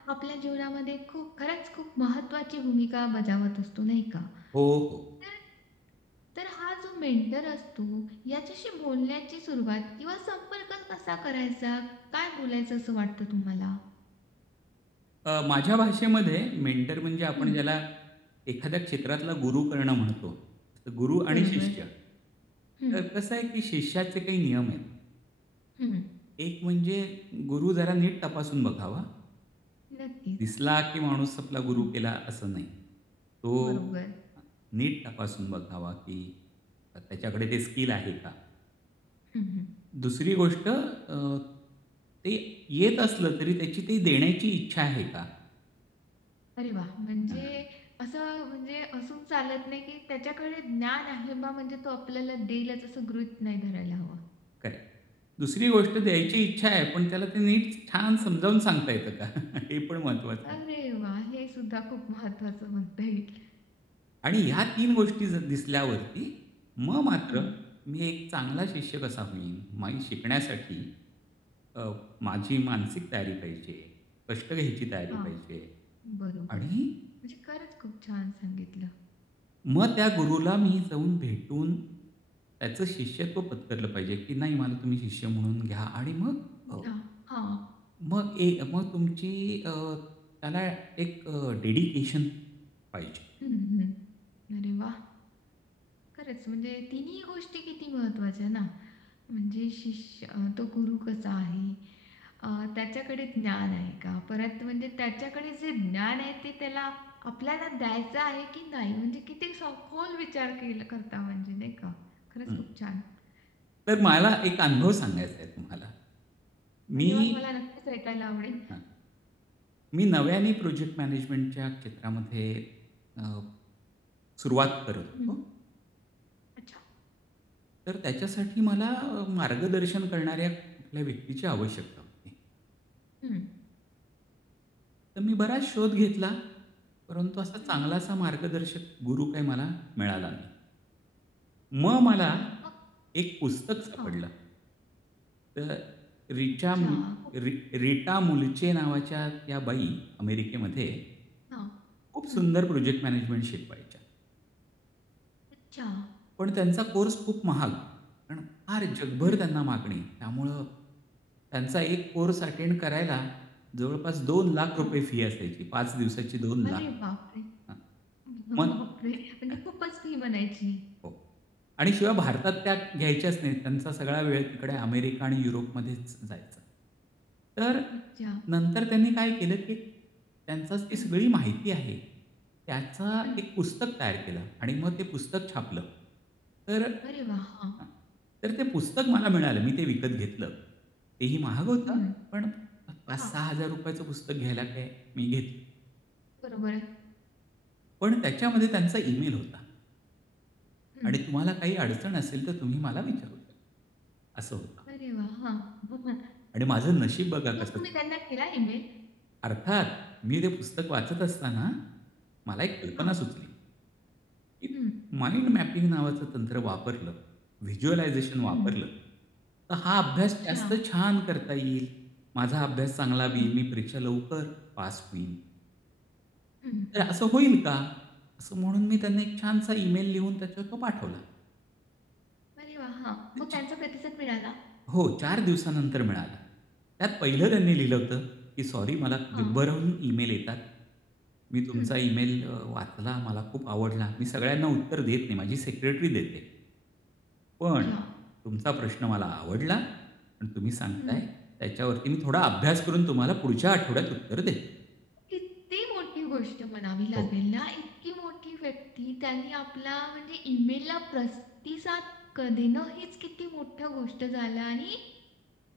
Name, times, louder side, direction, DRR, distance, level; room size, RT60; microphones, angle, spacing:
voice 1, 0.1-4.6 5.2-5.4 6.4-11.8 12.1-13.8 17.3-17.5 21.3-21.7 22.8-23.1 25.8-26.1 29.9-30.4 31.7-31.9 33.5-34.1 39.3-39.7 46.6-54.2 56.2-56.4 60.4-63.2 67.3-67.6 75.1-75.4 76.0-76.7 77.2-78.9 86.7-87.6 93.4-93.9 94.5-95.0 96.2-99.0 99.3-106.9 107.2-111.9 112.3-113.0 116.9-118.8 125.1-125.4 126.7-126.8 133.2-133.5 137.6-137.8 142.2-142.6 144.0-144.1 146.7-147.2 151.5-151.7 152.3-152.5 155.7-156.1 159.2-159.4 164.8-165.0 166.6-167.4 168.3-170.8 177.9-178.4 180.9-181.1 183.2-183.4 187.0-187.8 191.9-192.1 193.2-193.3 196.4-196.9 200.9-201.2 204.9-206.2 207.5-208.9 213.0-213.2 214.7-215.0 218.4-218.8 220.5-220.8 223.3-223.5 226.6-227.1 232.6-234.6 239.3-239.6 241.7-242.0 247.8-248.1 251.0-251.2 255.3-255.4 255.7-261.4 261.6-262.0 262.4-265.1, left 4 dB, 85° left, 7 dB, 0.4 m, -33 dB
voice 2, 4.5-5.0 15.2-17.8 18.5-20.3 20.9-21.8 22.9-24.8 26.4-29.1 30.4-32.7 33.4-33.8 34.7-36.3 37.1-38.3 39.9-41.4 42.2-42.4 42.7-45.3 47.3-47.5 54.6-54.8 55.4-60.4 64.2-66.3 66.8-67.5 67.9-70.9 71.7-73.9 74.3-75.7 76.5-76.9 79.6-81.8 82.6-86.4 86.7-86.8 88.0-90.0 90.4-92.3 92.9-93.1 112.5-112.6 113.9-115.9 116.9-117.3 118.7-118.8 119.9-121.7 122.0-122.6 123.2-123.4 124.4-125.0 125.3-125.4 127.9-130.5 130.9-131.8 135.2-136.4 137.1-138.7 139.0-140.5 141.7-142.5 143.1-144.3 145.6-145.8 146.3-147.0 147.3-151.0 152.1-153.8 156.4-157.8 158.3-160.7 161.5-163.3 163.7-166.8 168.6-168.7 171.8-176.4 177.6-177.8 178.5-179.8 180.5-182.0 182.7-183.3 183.6-185.8 186.7-186.9 188.4-190.5 191.2-192.0 192.3-192.5 193.1-194.9 195.1-195.4 198.0-199.4 201.0-203.2 204.4-204.6 206.5-207.7 209.4-209.9 210.2-211.8 212.5-213.5 214.6-214.7 215.1-217.1 217.6-218.9 219.7-221.9 222.3-224.5 224.8-225.4 226.9-227.9 228.4-231.2 234.9-236.3 237.0-238.2 238.6-240.6 241.5-246.4 247.6-247.9 248.4-249.9 250.4-251.2 251.6-254.6 257.2-257.3, right 1 dB, 20° right, 9 dB, 0.5 m, -28 dB
8.2 x 8.0 x 5.0 m, 0.92 s
head